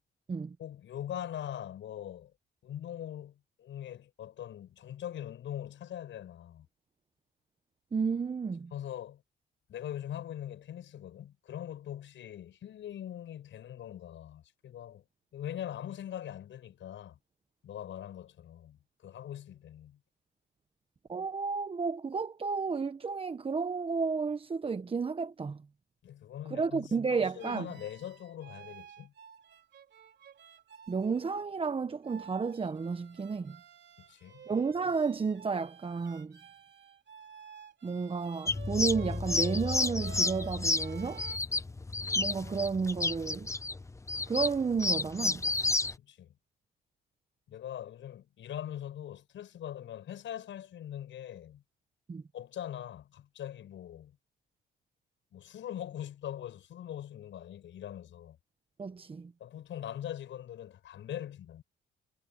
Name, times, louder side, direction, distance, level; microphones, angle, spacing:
voice 1, 0.6-2.3 2.6-6.7 8.7-9.2 9.7-15.0 15.3-17.2 17.6-20.0 26.0-29.1 34.1-34.5 46.0-46.3 47.5-51.6 52.3-54.2 55.3-58.4 59.4-61.6, left 10 dB, 70° left, 7.1 m, -42 dB
voice 2, 7.9-8.7 21.1-25.6 26.5-27.7 30.9-33.6 34.5-36.4 37.8-41.2 42.2-43.5 44.3-45.4 52.1-52.2 58.8-59.3, right 5 dB, 30° right, 0.9 m, -32 dB
sound 1, 27.4-31.5 32.0-41.4, right 8 dB, 60° right, 3.1 m, -51 dB
sound 2, 38.5-45.9, left 3 dB, 15° left, 0.8 m, -31 dB
cardioid pair, 90°, 20 cm